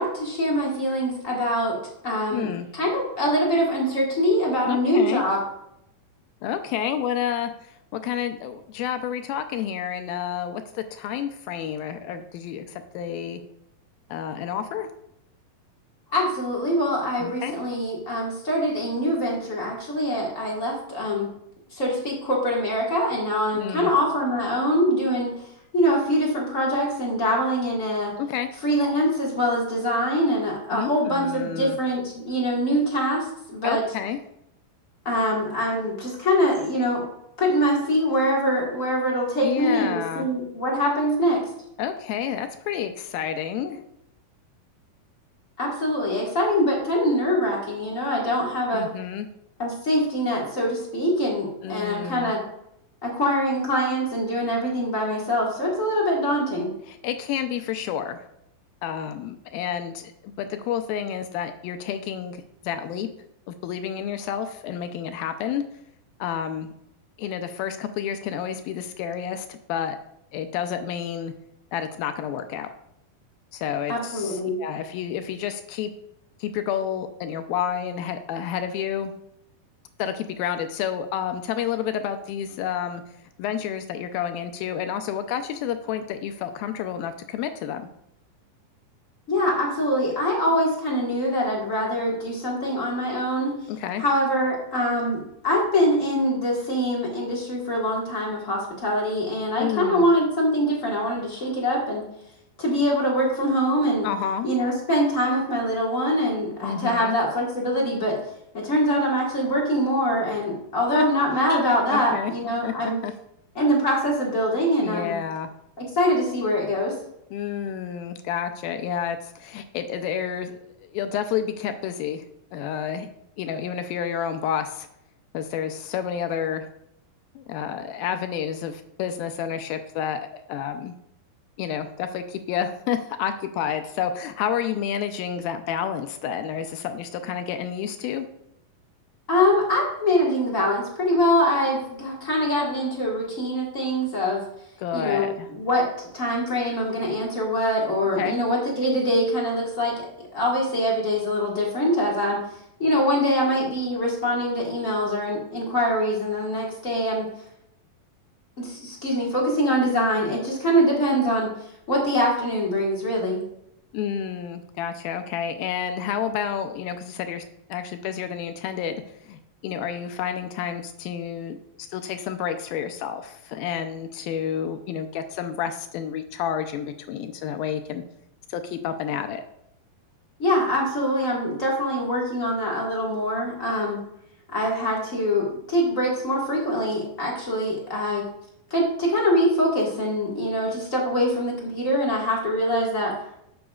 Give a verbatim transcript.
To share my feelings about um, Hmm. kind of a little bit of uncertainty about a new Okay. job. Okay. What uh what kind of job are we talking here? And uh what's the time frame? Or, or did you accept a uh an offer? Absolutely. Well, I Okay. recently um, started a new venture. Actually, I, I left, um, so to speak, corporate America, and now I'm kind of Hmm. off on my own, doing, you know, a few different projects and dabbling in a Okay. freelance as well as design and a, a whole bunch of Hmm. different, you know, new tasks. But Okay. um, I'm just kind of, you know, putting my feet wherever wherever it'll take me and see Yeah. what happens next. Okay, that's pretty exciting. Absolutely exciting, but kind of nerve wracking. You know, I don't have a Mm-hmm. a safety net, so to speak, and and I'm kind Mm. of acquiring clients and doing everything by myself, so it's a little bit daunting. It can be for sure. Um, and but the cool thing is that you're taking that leap of believing in yourself and making it happen. Um, you know, the first couple of years can always be the scariest, but it doesn't mean that it's not going to work out. So it's Absolutely. yeah, if you if you just keep keep your goal and your why and ahead, ahead of you, that'll keep you grounded. So um, tell me a little bit about these um, ventures that you're going into, and also what got you to the point that you felt comfortable enough to commit to them. Yeah, absolutely. I always kind of knew that I'd rather do something on my own. Okay. However, um, I've been in the same industry for a long time of hospitality, and I kind of Mm. wanted something different. I wanted to shake it up and to be able to work from home and, Uh-huh. you know, spend time with my little one and to have Mhm. that flexibility. But it turns out I'm actually working more, and although I'm not mad about that, Okay. you know, I'm in the process of building, and I'm Yeah. excited to see where it goes. Mm, gotcha. Yeah, it's it it- there's you'll definitely be kept busy. Uh, you know, even if you're your own boss, because there's so many other uh avenues of business ownership that um you know, definitely keep you occupied. So, how are you managing that balance then? Or is this something you're still kind of getting used to? Um, I'm managing the balance pretty well. I've kind of gotten into a routine of things of, you know, Good. what time frame I'm going to answer what, or, you Okay. know, what the day to day kind of looks like. Obviously, every day is a little different as I'm, you know, one day I might be responding to emails or in- inquiries, and then the next day I'm, excuse me, focusing on design. It just kind of depends on what the afternoon brings, really. Mm, gotcha. Okay. And how about, you know, because you said you're actually busier than you intended, you know, are you finding times to still take some breaks for yourself and to, you know, get some rest and recharge in between so that way you can still keep up and at it? Yeah, absolutely. I'm definitely working on that a little more. Um, I've had to take breaks more frequently, actually, uh, to kind of refocus and, you know, to step away from the computer. And I have to realize that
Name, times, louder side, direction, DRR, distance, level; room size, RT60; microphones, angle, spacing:
voice 1, 0.0-1.8 2.0-5.4 16.1-21.3 21.7-25.3 25.7-28.1 28.6-33.8 35.0-37.0 37.4-41.4 45.6-48.9 49.6-52.4 53.0-56.7 73.9-74.6 89.3-93.5 94.0-102.0 102.6-104.1 104.4-108.2 108.5-113.0 113.5-115.2 115.8-116.9 139.3-144.4 144.9-149.9 150.3-152.4 152.8-157.3 158.6-161.5 161.9-163.4 180.4-184.0 184.5-188.2 188.7-193.1, equal, 40° left, -3 dB, 1.1 m, -24 dB
voice 2, 2.3-2.7 4.6-5.2 6.4-7.5 7.9-13.4 14.1-14.9 17.2-17.6 23.5-23.9 28.2-28.5 30.7-31.8 33.6-34.2 39.4-40.3 41.8-43.8 48.7-49.3 51.6-52.3 56.9-58.2 58.8-63.1 63.5-65.6 66.2-66.7 67.2-70.0 70.3-71.3 71.7-72.7 73.5-75.9 76.4-79.1 80.0-83.0 83.4-87.9 93.7-94.0 99.6-100.1 104.0-104.5 106.6-107.2 110.9-111.0 111.9-112.3 112.6-113.1 114.8-115.5 117.3-120.5 120.9-122.2 122.5-123.1 123.4-124.9 125.3-126.7 127.4-130.2 130.5-130.9 131.6-138.3 144.8-145.5 148.2-148.4 163.9-167.4 167.7-169.0 169.3-178.0 178.5-179.4, left 9 dB, 80° left, 8 dB, 2.4 m, -29 dB
11.5 x 7.8 x 2.4 m, 0.78 s
omnidirectional pair, 4.3 m